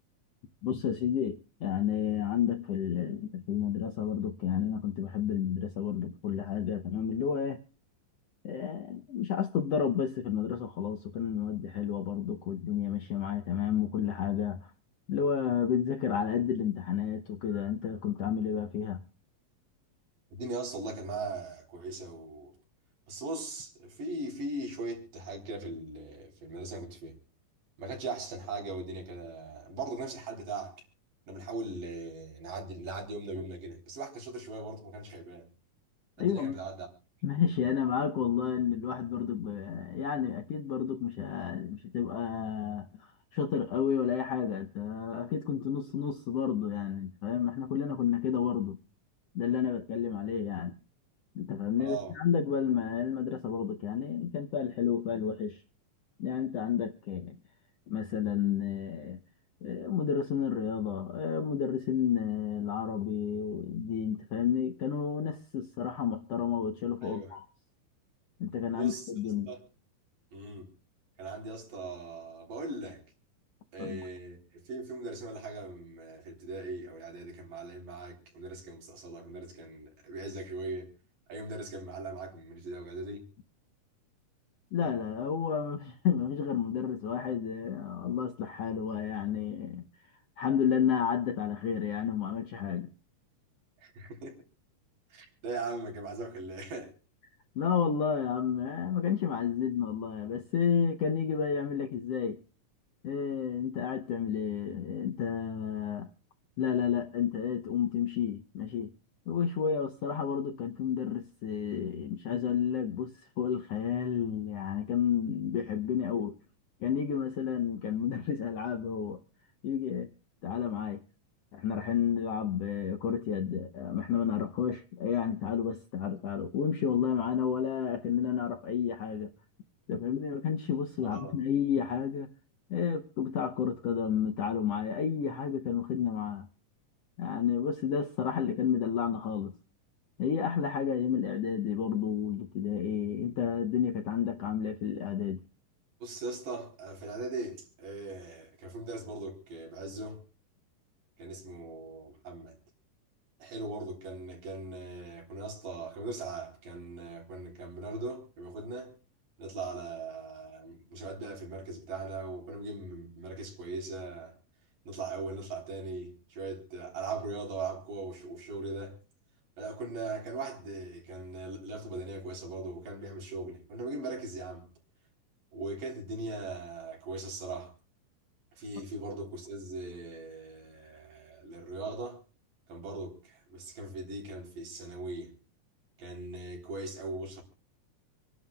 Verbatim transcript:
بص يا سيدي، يعني عندك في ال- في المدرسة برضك، يعني أنا كنت بحب المدرسة برضك في كل حاجة تمام، اللي هو إيه، آه، مش عايز تتضرب بس في المدرسة وخلاص، وكان المواد حلوة برضك والدنيا ماشية معايا تمام وكل حاجة، اللي هو بتذاكر على قد الامتحانات وكده. أنت كنت عامل إيه بقى فيها؟ الدنيا اصلا والله كانت معاها كويسه و... بس بص، في في شويه حاجات كده في ال- في المدرسه اللي كنت فيها ما كانتش احسن حاجه، والدنيا كده برضه نفس الحال بتاعك. كنا بنحاول آه، نعدي نعدي يومنا بيومنا كده، بس الواحد كان شاطر شويه برضه ما كانش هيبان. الدنيا كانت أيوة. بتعدي. ماشي، انا معاك والله ان الواحد برضك ب... يعني اكيد برضك مش ه... مش هتبقى شاطر قوي ولا اي حاجه. انت اكيد كنت نص نص برضه، يعني انت فاهم، احنا كلنا كنا كده برضه. ده اللي انا بتكلم عليه يعني. انت فاهمني؟ بس اه، عندك بقى الم- المدرسه برضك يعني كان فيها الحلو وفيها الوحش. يعني انت عندك آه، مثلا آه، آه، مدرسين الرياضه، آه، مدرسين آه، العربي دي، انت فاهمني، كانوا ناس الصراحه محترمه ويتشالوا فوق ايوه. الراس. انت كان عندك إيه بص يا الدنيا؟ اسطى، امم كان عندي يا اسطى، بقول لك اتفضل. آه، في في مدرسين ولا حاجه م- في ابتدائي او الاعدادي كان معلم معاك؟ مدرس كان مستقصدك، مدرس كان بيعزك شويه؟ اي مدرس كان معلم معاك من ابتدائي واعدادي؟ لا لا، هو ما فيش غير مدرس واحد، آه، الله يصلح حاله بقى يعني. الحمد لله انها عدت على خير يعني وما عملش حاجه. لا يا عم، كان معزوك الله. لا والله يا عم، آه، ما كانش معذبنا والله، بس إيه، كان يجي بقى يعمل لك ازاي؟ إيه انت قاعد تعمل ايه انت؟ لا لا لا، انت ايه تقوم تمشي ماشي. وشوية والصراحة برضو كان في مدرس، إيه، مش عايز اقول لك، بص فوق الخيال يعني، كان بيحبني قوي. كان يجي مثلا، كان مدرس العاب هو، يجي إيه، تعالى معايا، احنا رايحين نلعب آه، كرة يد، آه، ما احنا ما نعرفهاش، إيه يعني تعالوا بس، تعالوا تعالوا وامشي والله معانا، ولا كأننا نعرف اي حاجة. ده فاهمني، ما كانش يبص بيعرفنا اه، اي حاجه. إيه بتاع كره قدم تعالوا معايا، اي حاجه كان واخدنا معاه. يعني بص، ده الصراحه اللي كان مدلعنا خالص. هي احلى حاجه ايام الاعدادي برضه والابتدائي. انت الدنيا كانت عندك عامله إيه في الاعدادي؟ بص يا اسطى، آه، في الاعدادي آه، كان في مدرس برضه بعزه، كان اسمه محمد. حلو برضه، كان كان آه، كنا يا اسطى كان مدرس العاب، كان آه، كنا كان بناخده بياخدنا نطلع على مسابقات بقى في المركز بتاعنا، وكنا بنجيب مراكز كويسه، نطلع اول نطلع تاني شويه آه، العاب رياضه والعاب قوه والش- والشغل ده. لا، كنا كان واحد كان لياقته بدنيه كويسه برضه، وكان بيعمل شغل، كنا بنجيب مراكز يا عم، وكانت الدنيا كويسه الصراحه. في في برضه استاذ آه، للرياضه، كان برضه، بس كان في دي كان في الثانويه، كان آه، كويس قوي. بص،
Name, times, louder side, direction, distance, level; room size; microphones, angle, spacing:
voice 1, 0.6-7.6 8.4-14.7 15.1-19.0 36.2-36.5 37.2-48.8 49.3-50.8 51.3-55.6 56.2-57.4 57.9-59.2 59.6-67.4 68.4-69.5 73.8-74.0 84.7-89.8 90.4-92.9 97.6-102.4 103.0-106.1 106.6-108.9 109.3-116.3 116.8-119.2 119.6-120.1 120.4-121.0 121.5-129.3 129.9-132.3 132.7-136.5 137.2-139.5 140.2-145.4, left 8 dB, 75° left, 1.5 m, -31 dB
voice 2, 20.3-22.5 23.1-27.2 27.8-30.8 31.3-35.5 36.2-36.9 51.8-52.1 67.0-67.3 68.7-69.1 69.5-69.6 70.3-70.7 71.2-73.0 73.7-80.9 81.3-83.3 92.7-92.8 93.8-94.4 95.1-96.9 131.0-131.3 146.0-150.2 151.2-152.6 153.4-158.9 159.4-164.4 164.9-169.0 169.6-174.7 175.5-177.7 178.6-182.2 182.7-185.3 186.0-187.4, right 3 dB, 80° right, 5.3 m, -39 dB
27.0 x 11.0 x 2.3 m
omnidirectional pair, 3.8 m